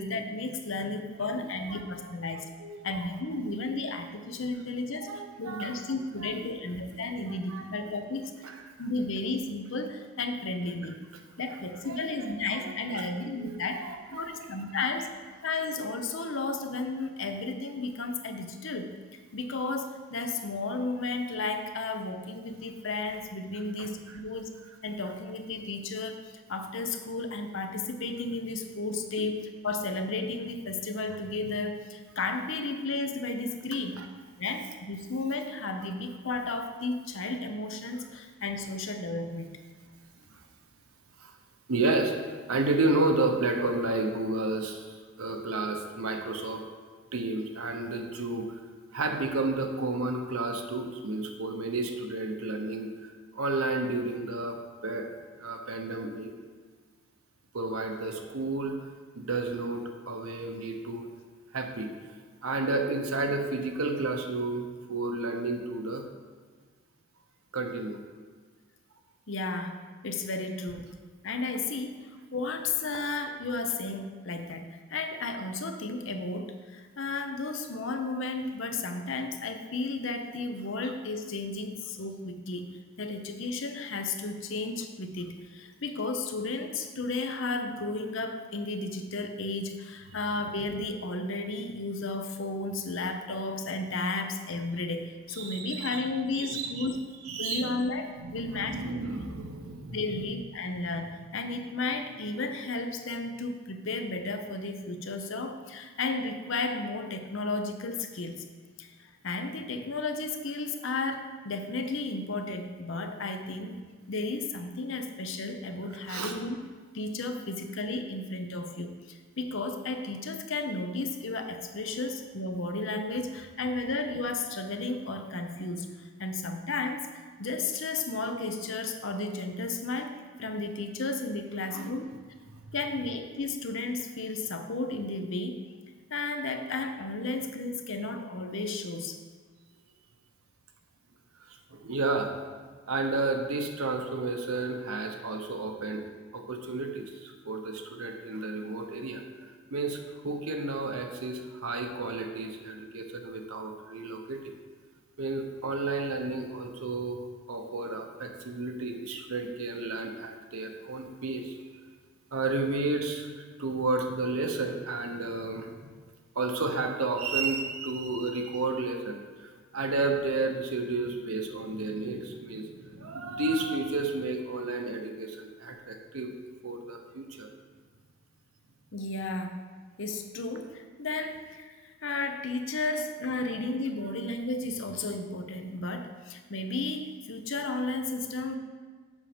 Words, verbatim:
that makes learning fun and the personalized. And behind even the artificial intelligence, who helps in students to understand in the difficult topics in the very simple and friendly way. That flexible is nice, and I agree with that. But sometimes time is also lost when everything becomes a digital, because the small moment like uh, walking with the friends between the schools and talking with the teacher after school and participating in the sports day or celebrating the festival together can't be replaced by the screen. And this moment have the big part of the child emotions and social development. Yes, and did you know the platform like Google's uh, Class, Microsoft Teams, and the Zoom have become the common class tools? Means for many students learning online during the pa- uh, pandemic, provide the school does not away need to happy and uh, inside a physical classroom for learning to the continue. Yeah, it's very true. And I see what's uh, you are saying like that. And I also think about uh, those small moments, but sometimes I feel that the world is changing so quickly that education has to change with it. Because students today are growing up in the digital age uh, where they already use of phones, laptops, and tabs every day. So maybe having these schools fully online will match they read and learn, and it might even helps them to prepare better for the future job and require more technological skills. And the technology skills are definitely important, but I think there is something as special about having a teacher physically in front of you, because a teacher can notice your expressions, your body language, and whether you are struggling or confused. And sometimes just a small gestures or the gentle smile from the teachers in the classroom can make the students feel support in the way and that an online screens cannot always shows. Yeah, and uh, this transformation has also opened opportunities for the student in the remote area. Means who can now access high quality education without relocating. When online learning also offer a flexibility, student can learn at their own pace, uh, rebates towards the lesson and um, also have the option to record lesson, adapt their schedules based on their needs. Means these features make online education attractive for the future. Yeah, it's true. Then uh, teachers uh, reading the body language is also important, but maybe future online system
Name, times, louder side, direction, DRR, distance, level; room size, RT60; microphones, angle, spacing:
voice 1, 0.0-2.5 2.8-8.3 8.8-11.0 11.4-13.8 14.1-15.1 15.4-18.9 19.3-24.5 24.8-34.0 34.4-39.6 69.3-71.0 71.2-97.0 97.4-98.8 99.9-108.4 108.8-113.8 114.1-116.6 116.9-127.1 127.4-132.1 132.7-135.6 136.1-139.2 178.9-179.6 180.0-188.6, left 3 dB, 65° left, 7 dB, 0.7 m, -33 dB
voice 2, 1.7-2.1 2.6-3.0 3.4-3.5 5.0-5.8 6.2-6.3 7.5-7.7 8.4-8.5 11.8-14.5 23.8-24.2 33.9-34.0 41.2-41.3 41.7-46.6 47.1-48.6 48.9-54.6 54.8-55.1 55.4-56.3 57.5-58.8 59.2-61.1 61.5-61.9 62.4-66.0 67.5-68.0 95.3-96.0 96.3-96.9 97.2-97.8 98.2-100.0 116.1-116.3 131.7-131.9 141.5-142.3 142.9-146.0 146.3-154.4 155.2-161.5 162.3-163.3 163.6-165.7 166.3-169.2 169.4-176.3 176.6-177.5, right 3 dB, 85° right, 4 dB, 1.0 m, -32 dB
7.3 x 6.4 x 5.1 m, 1.5 s
head